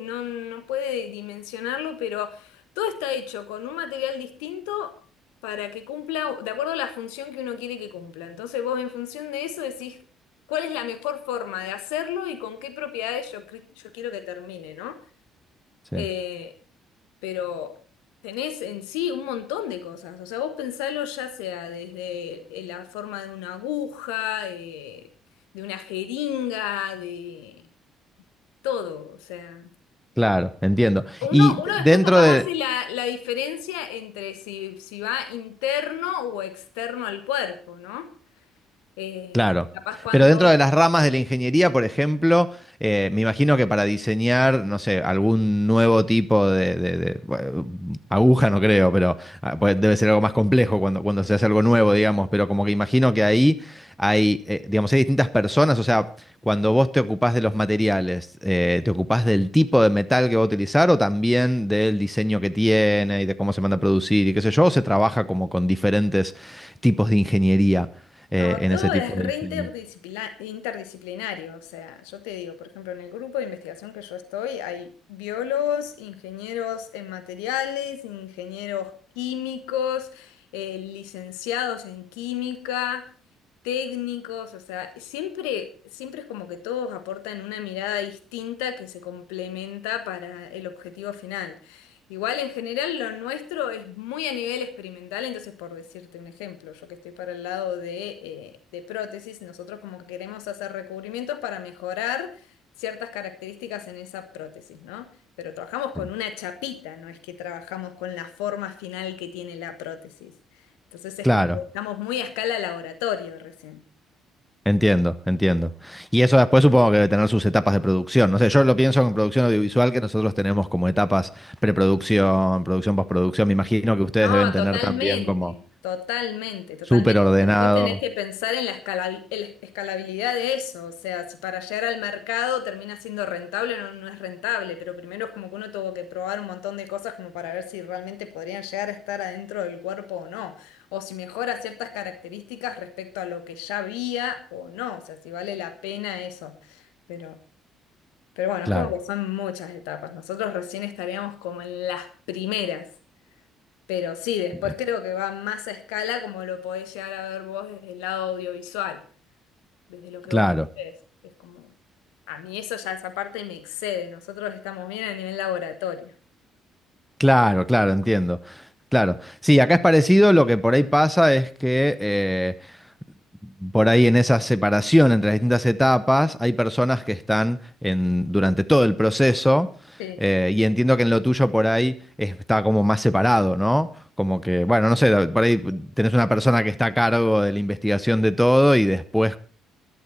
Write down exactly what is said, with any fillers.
no, no puede dimensionarlo, pero todo está hecho con un material distinto para que cumpla de acuerdo a la función que uno quiere que cumpla. Entonces vos en función de eso decís cuál es la mejor forma de hacerlo y con qué propiedades yo, yo quiero que termine, ¿no? Sí. Eh, pero tenés en sí un montón de cosas. O sea, vos pensalo ya sea desde la forma de una aguja, de, de una jeringa, de todo, o sea... Claro, entiendo. Uno, y uno dentro de... hace la, la diferencia entre si, si va interno o externo al cuerpo, ¿no? Eh, claro, cuando... pero dentro de las ramas de la ingeniería, por ejemplo, eh, me imagino que para diseñar, no sé, algún nuevo tipo de, de, de bueno, aguja no creo, pero pues debe ser algo más complejo cuando, cuando se hace algo nuevo, digamos, pero como que imagino que ahí hay, eh, digamos, hay distintas personas, o sea, cuando vos te ocupás de los materiales, eh, ¿te ocupás del tipo de metal que va a utilizar o también del diseño que tiene y de cómo se manda a producir y qué sé yo, o se trabaja como con diferentes tipos de ingeniería? Eh, no, en ese tipo es de re interdisciplinario, interdisciplinario, o sea, yo te digo, por ejemplo, en el grupo de investigación que yo estoy, hay biólogos, ingenieros en materiales, ingenieros químicos, eh, licenciados en química, técnicos, o sea, siempre, siempre es como que todos aportan una mirada distinta que se complementa para el objetivo final. Igual en general lo nuestro es muy a nivel experimental, entonces por decirte un ejemplo, yo que estoy para el lado de, eh, de prótesis, nosotros como que queremos hacer recubrimientos para mejorar ciertas características en esa prótesis, ¿no? Pero trabajamos con una chapita, no es que trabajamos con la forma final que tiene la prótesis. Entonces es claro. Estamos muy a escala laboratorio recién. Entiendo, entiendo. Y eso después supongo que debe tener sus etapas de producción. No sé, yo lo pienso en producción audiovisual, que nosotros tenemos como etapas preproducción, producción, postproducción. Me imagino que ustedes no, deben tener también como... Totalmente. totalmente. Súper ordenado. Tenés que pensar en la, escala, en la escalabilidad de eso. O sea, si para llegar al mercado termina siendo rentable o no, no es rentable. Pero primero es como que uno tuvo que probar un montón de cosas como para ver si realmente podrían llegar a estar adentro del cuerpo o no. O si mejora ciertas características respecto a lo que ya había o no. O sea, si vale la pena eso. Pero, pero bueno, claro. Como que son muchas etapas. Nosotros recién estaríamos como en las primeras. Pero sí, después creo que va más a escala como lo podés llegar a ver vos desde el lado audiovisual. Desde lo que claro. vos ves. Es como, a mí eso ya esa parte me excede. Nosotros estamos bien a nivel laboratorio. Claro, claro, entiendo. Claro. Sí, acá es parecido. Lo que por ahí pasa es que eh, por ahí en esa separación entre las distintas etapas hay personas que están en, durante todo el proceso. Sí. Eh, y entiendo que en lo tuyo por ahí está como más separado, ¿no? Como que, bueno, no sé, por ahí tenés una persona que está a cargo de la investigación de todo y después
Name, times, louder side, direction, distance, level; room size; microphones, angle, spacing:
voice 1, 0.0-4.9 5.4-10.0 10.5-15.0 15.9-16.5 17.2-17.7 18.2-25.0 25.5-27.6 28.6-29.7 31.2-38.1 39.0-39.4 39.9-40.5 68.4-83.1 83.6-102.4 102.8-105.1 105.4-110.3 110.9-113.8 124.2-125.6 125.8-127.2 127.6-146.8 147.1-147.4 148.4-152.9 153.9-159.0 159.9-160.5 160.8-160.9 161.4-161.7 162.3-166.1 180.0-180.2, left 10 dB, 70° left, 1.4 m, -31 dB
voice 2, 30.2-32.4 39.3-39.7 40.1-42.5 42.8-56.1 56.5-67.9 68.3-69.7 111.2-111.6 114.7-125.5 126.9-128.0 148.7-148.9 160.3-160.7 167.2-168.6 168.9-172.5 173.6-179.7 180.2-183.9 184.2-189.4, equal, 5° left, 0.8 m, -20 dB
14.5 x 12.0 x 4.3 m
figure-of-eight pair, 50°, 0 cm